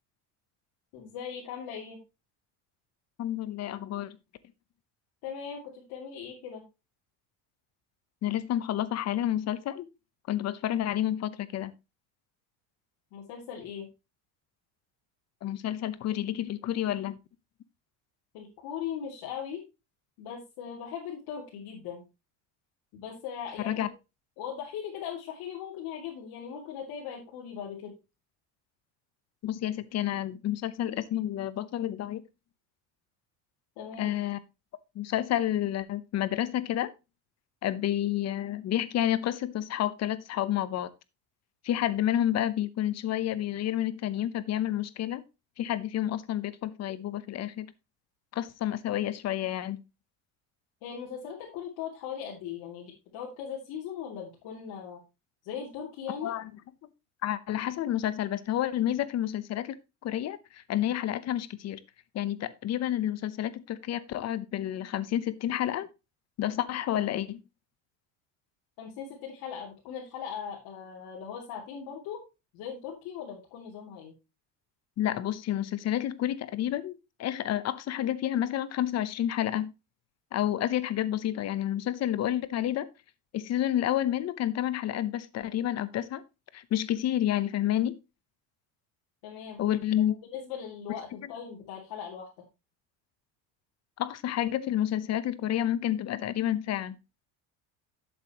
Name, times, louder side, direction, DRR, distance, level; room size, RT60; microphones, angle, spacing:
voice 1, 0.9-2.0 5.2-6.6 13.1-13.9 18.3-19.6 20.2-22.0 22.9-23.9 24.4-27.9 33.8-34.1 50.8-55.0 55.4-56.3 68.8-72.2 72.5-74.1 89.2-89.6 90.3-92.3, left 8 dB, 70° left, -3 dB, 2.9 m, -39 dB
voice 2, 3.2-4.2 8.2-9.9 10.3-11.7 15.4-17.2 23.6-23.9 29.4-32.2 34.0-34.4 34.9-36.9 37.6-40.9 41.6-45.2 45.6-47.7 48.3-49.8 56.2-56.4 57.2-59.8 60.0-61.8 62.1-65.9 66.4-67.4 75.0-79.7 80.3-82.9 83.3-86.2 86.5-87.9 89.6-90.2 94.0-96.9, left 12 dB, 40° left, 16 dB, 0.8 m, -30 dB
11.5 x 7.7 x 3.0 m, 0.26 s
cardioid pair, 145°, 39 cm